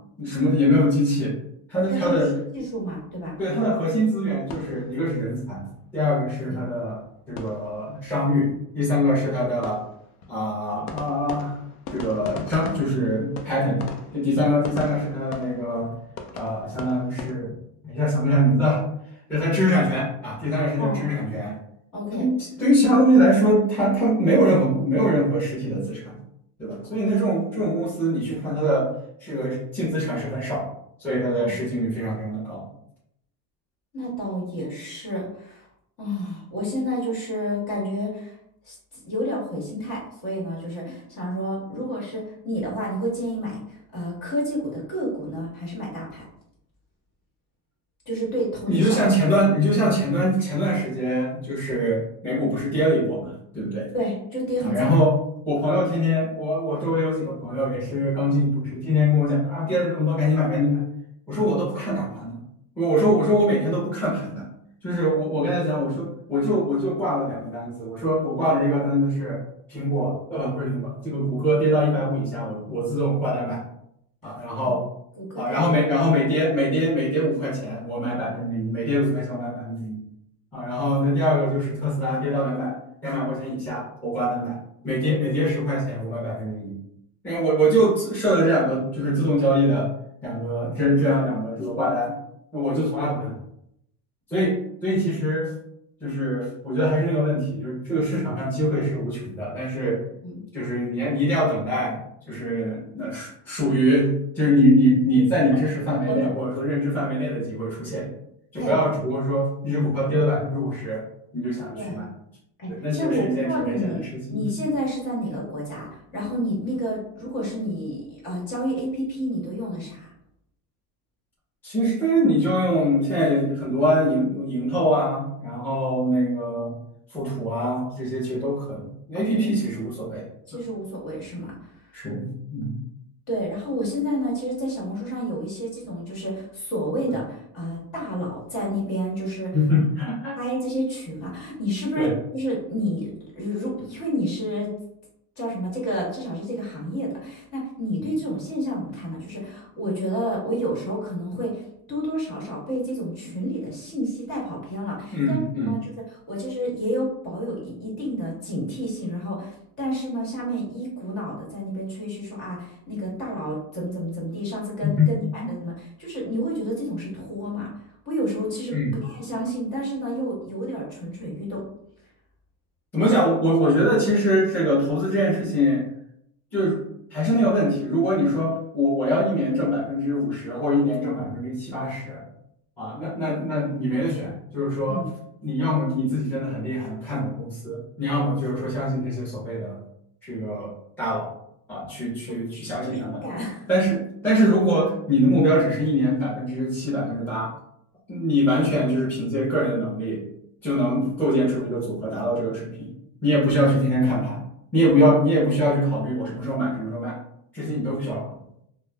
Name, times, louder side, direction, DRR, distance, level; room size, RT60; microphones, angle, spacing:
voice 1, 0.2-1.3 1.7-2.3 3.4-5.7 5.9-7.0 7.3-9.8 10.3-11.6 11.9-13.8 14.1-15.9 16.3-17.5 17.8-18.8 19.3-21.5 22.1-26.1 26.6-28.9 29.2-30.7 31.0-32.6 48.7-53.9 54.6-55.1 55.5-60.8 61.3-62.4 62.8-64.4 64.8-69.4 69.7-73.6 74.2-74.8 75.3-80.0 80.5-82.8 83.0-84.6 84.8-86.7 87.2-89.9 90.2-92.1 92.5-93.3 94.3-94.6 94.8-95.5 96.0-100.0 100.5-102.0 102.3-108.1 108.5-111.0 111.3-112.1 112.7-114.0 114.3-114.4 121.6-126.7 127.1-130.3 130.5-130.6 131.9-132.8 137.0-137.1 139.5-140.3 142.0-142.1 155.1-155.8 164.8-165.1 165.4-165.5 168.7-169.0 172.9-175.8 176.5-176.8 177.1-182.2 182.8-185.0 185.4-189.8 190.2-190.7 191.0-191.3 191.7-193.2 193.7-197.5 198.1-200.2 200.6-202.9 203.2-204.4 204.7-207.2 207.5-208.3, equal, 5° left, -8 dB, 0.7 m, -23 dB
voice 2, 1.9-2.2 2.5-3.4 6.5-6.7 20.8-21.1 21.9-22.3 26.9-27.3 31.4-31.5 33.9-35.6 36.0-38.3 38.6-38.8 39.0-46.2 48.0-49.0 53.9-54.9 74.2-74.3 74.6-74.7 75.2-75.8 100.2-100.4 106.1-106.4 108.6-108.7 111.8-112.0 112.6-120.1 129.1-129.5 130.5-131.7 133.3-137.3 137.5-139.6 140.4-144.7 145.4-151.6 151.9-155.4 155.7-155.8 156.3-165.7 166.0-167.7 168.0-168.7 169.0-171.6 184.9-185.1 192.8-193.6 204.9-205.1, equal, 45° left, -4 dB, 1.3 m, -29 dB
sound 1, 4.2-5.6 5.9-6.0 6.3-6.4 6.7-8.2 8.4-8.6 8.8-17.3, left 4 dB, 80° left, 0.6 m, -39 dB
3.0 x 2.1 x 2.2 m, 0.74 s
supercardioid pair, 135°, 46 cm